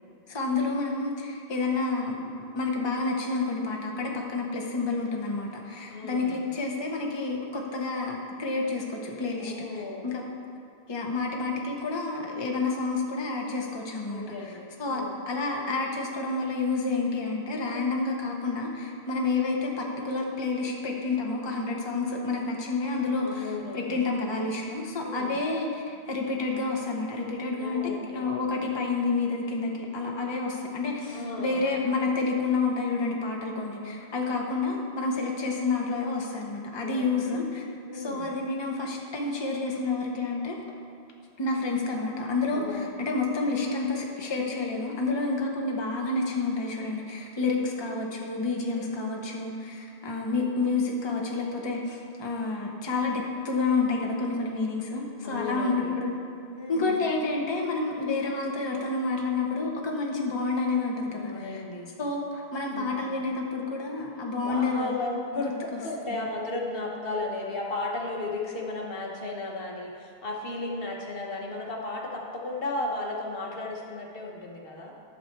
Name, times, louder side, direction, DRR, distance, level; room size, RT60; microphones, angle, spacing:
voice 1, 0.3-10.2 10.9-37.6 37.9-40.6 41.4-56.2 56.7-61.6 62.0-64.9 65.4-65.8 66.1-66.2, left 3 dB, 30° left, -1 dB, 0.9 m, -29 dB
voice 2, 4.0-4.3 5.9-6.4 9.4-10.1 14.1-15.1 17.7-18.0 23.2-24.0 25.0-25.4 27.6-28.3 31.1-31.6 36.7-37.4 37.9-38.3 42.4-42.8 48.7-48.8 55.2-55.9 56.5-57.0 61.1-61.9 62.7-63.0 64.4-74.9, left 2 dB, 65° left, -1 dB, 1.3 m, -35 dB
11.0 x 6.7 x 4.5 m, 2.5 s
omnidirectional pair, 1.0 m